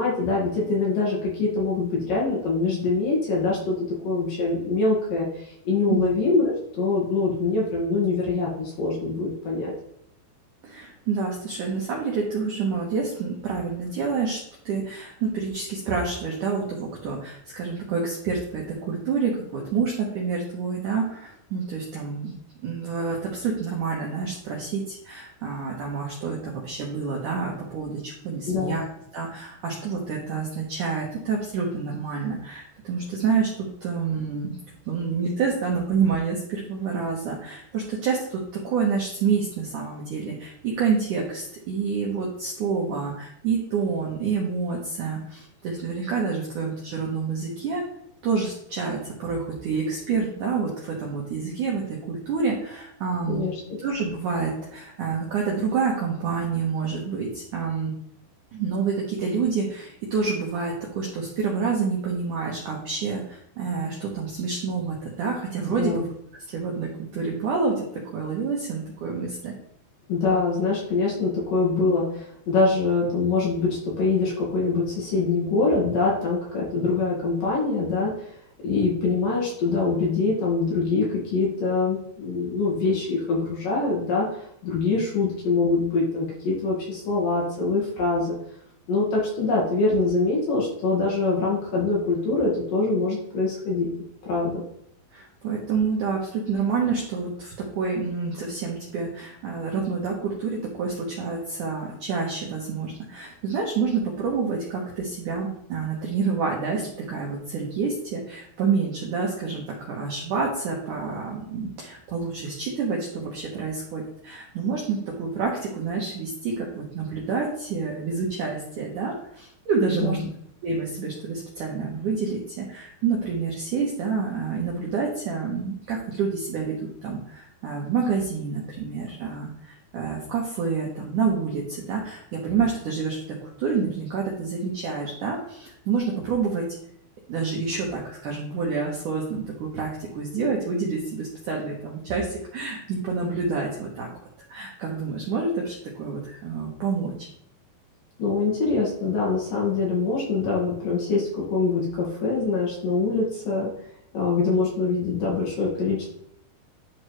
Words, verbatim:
Да, ведь это иногда же какие-то могут быть реально там междометия, да, что-то такое вообще мелкое и неуловимое, что ну, мне прям ну, невероятно сложно будет понять. Да, слушай, на самом деле ты уже молодец, правильно делаешь, что ты ну, периодически спрашиваешь, да, у того, кто, скажем, такой эксперт по этой культуре, как вот муж, например, твой, да, ну, то есть там это абсолютно нормально, знаешь, спросить, а, там, а что это вообще было, да, по поводу чего они смеялись, да, а что вот это означает, это абсолютно нормально. Потому что, знаешь, тут ну, не тест, да, на понимание с первого раза. Потому что часто тут такое, знаешь, смесь на самом деле. И контекст, и вот слово, и тон, и эмоция. То есть наверняка даже в твоем тоже родном языке тоже встречается, порой хоть ты и эксперт, да, вот в этом вот языке, в этой культуре, Конечно. тоже бывает какая-то другая компания, может быть, новые какие-то люди, и тоже бывает такое, что с первого раза не понимаешь, а вообще, э, что там смешного-то, да, хотя вроде бы, если в одной культуре бывало, где-то такое ловилось на такой мысли. Да, знаешь, конечно, такое было. Даже, там, может быть, что поедешь в какой-нибудь соседний город, да, там какая-то другая компания, да, и понимаешь, что, да, у людей там другие какие-то, ну, вещи их окружают, да, другие шутки могут быть, там какие-то вообще слова, целые фразы. Ну, так что, да, ты верно заметила, что даже в рамках одной культуры это тоже может происходить, правда. Поэтому, да, абсолютно нормально, что вот в такой совсем тебе родной, да, культуре такое случается чаще, возможно. Но, знаешь, можно попробовать как-то себя а, натренировать, да, если такая вот цель есть, поменьше, да, скажем так, ошибаться, по, получше считывать, что вообще происходит. Но можно такую практику, знаешь, вести, как вот наблюдать без участия, да, ну, даже можно время себе, что ли, специально выделить, ну, например, сесть, да, и наблюдать, как люди себя ведут там в магазине, например, в кафе, там, на улице, да. Я понимаю, что ты живешь в этой культуре, наверняка ты это замечаешь, да. Но можно попробовать даже еще так, скажем, более осознанно такую практику сделать, выделить себе специальный там часик и понаблюдать вот так вот. Как думаешь, может вообще такое вот помочь? Ну, интересно, да, на самом деле можно, да, вот прям сесть в каком-нибудь кафе, знаешь, на улице, где можно увидеть, да, большое количество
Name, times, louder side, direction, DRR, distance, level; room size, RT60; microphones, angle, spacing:
voice 1, 0.0-3.8 4.0-9.7 28.5-28.8 53.3-53.8 65.8-66.0 70.1-78.1 78.6-84.3 84.6-88.4 88.9-93.9 94.2-94.6 119.9-120.2 148.2-153.7 154.1-156.1, left 3 dB, 55° left, -4 dB, 2.8 m, -24 dB
voice 2, 10.6-14.4 14.6-22.3 22.6-28.9 29.1-34.5 34.8-47.8 48.2-53.4 53.8-57.9 58.5-66.0 66.5-69.5 95.1-120.3 120.6-136.6 137.3-144.1 144.5-147.1, right 5 dB, 90° right, -2 dB, 1.8 m, -28 dB
11.0 x 4.6 x 3.2 m, 0.71 s
omnidirectional pair, 5.5 m